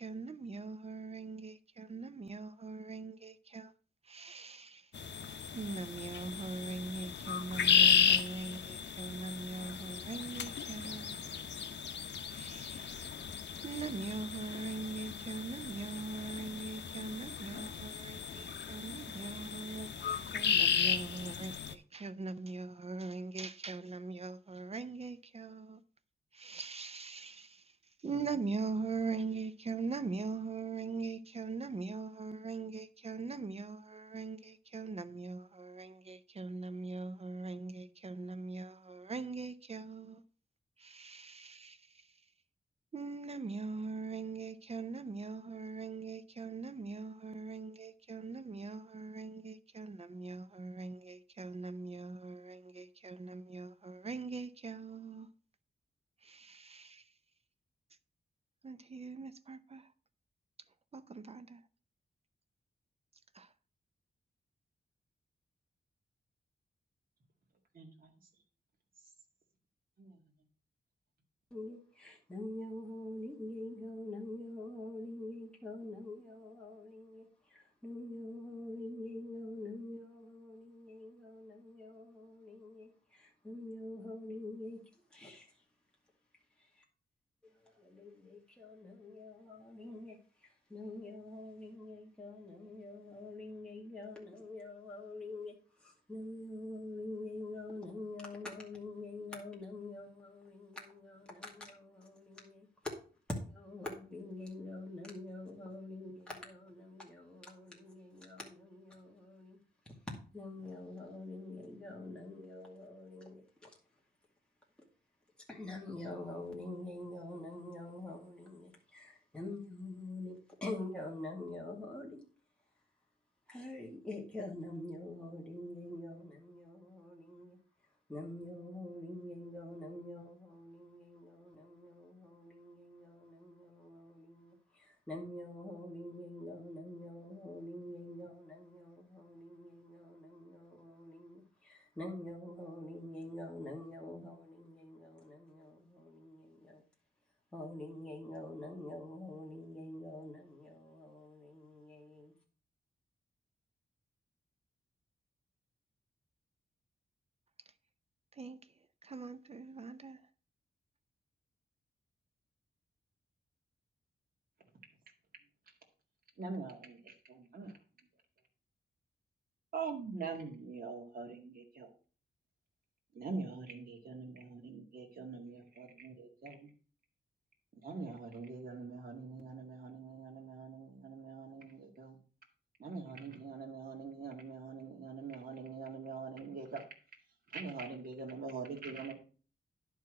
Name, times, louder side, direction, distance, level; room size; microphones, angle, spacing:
voice 1, 0.0-3.7 4.0-4.9 5.5-11.5 12.3-13.1 13.6-25.8 26.3-40.2 40.8-42.2 42.9-55.3 56.2-57.1 58.6-59.9 60.9-61.6 63.3-63.5 158.3-158.6 159.0-160.2, right 4 dB, 35° right, 0.6 m, -42 dB
sound 1, 4.9-21.7, left 7 dB, 75° left, 0.8 m, -34 dB
voice 2, 67.7-68.1 70.0-70.2 166.4-167.7 169.7-171.9 173.1-176.7 177.8-182.2 182.8-186.8 187.5-189.1, right 4 dB, 50° right, 2.0 m, -44 dB
voice 3, 71.5-84.8 85.1-85.6 86.6-86.8 87.5-102.9 103.4-113.8 115.5-122.2 123.5-127.6 128.1-146.8 147.5-152.3, left 2 dB, 5° left, 2.3 m, -46 dB
11.0 x 4.7 x 6.2 m
wide cardioid pair, 130°, 18 cm